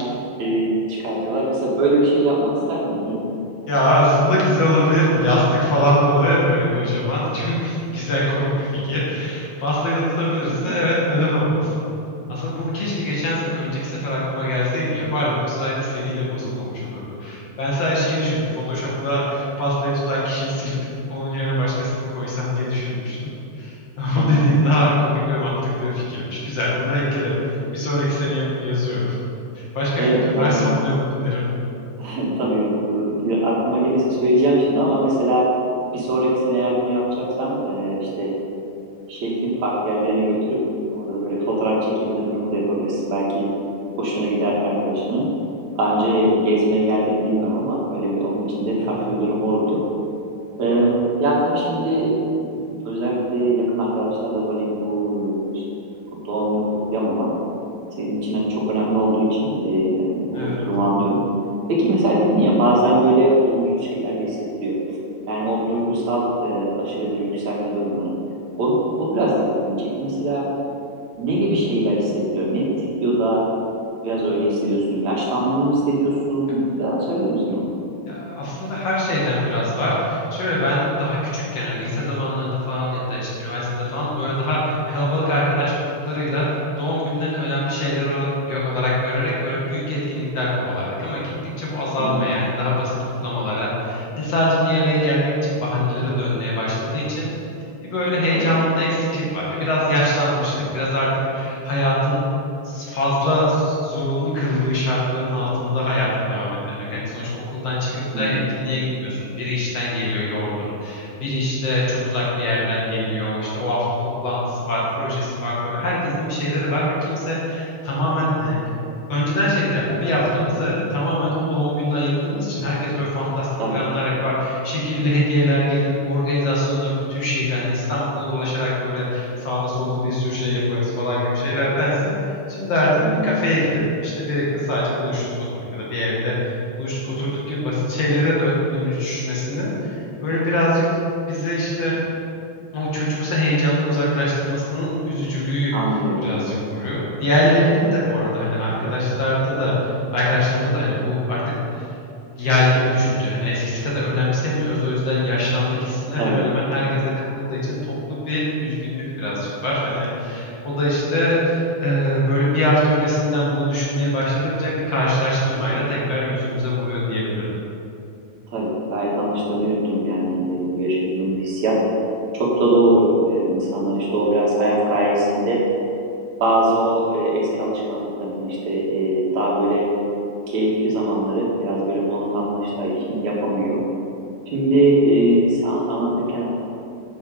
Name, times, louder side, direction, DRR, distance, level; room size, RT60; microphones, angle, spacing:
voice 1, 0.4-3.3 10.5-10.7 24.1-24.7 30.0-30.7 32.0-35.5 35.9-38.3 39.1-40.6 40.9-43.5 44.0-45.3 45.8-49.8 50.6-52.1 52.7-55.6 56.1-57.3 58.0-61.2 61.7-64.8 65.3-68.1 68.5-70.4 71.2-73.4 74.0-77.7 92.0-92.2 98.3-98.5 108.1-108.4 123.6-123.8 133.0-133.3 145.7-146.3 156.2-156.5 168.5-171.8 172.3-175.6 176.4-179.9 180.5-183.8 184.5-186.5, right 1 dB, 50° right, -4 dB, 2.6 m, -21 dB
voice 2, 3.7-11.9 12.3-20.8 21.1-23.3 23.5-29.2 29.5-31.4 60.3-60.6 78.1-91.3 91.6-93.0 93.2-97.3 97.8-102.2 102.6-118.7 119.1-133.7 134.0-136.3 136.8-140.9 141.2-142.0 142.7-145.7 146.2-151.4 151.8-151.9 152.4-167.5, left 1 dB, 45° left, -6 dB, 2.5 m, -22 dB
12.0 x 7.3 x 5.0 m, 2.7 s
omnidirectional pair, 4.9 m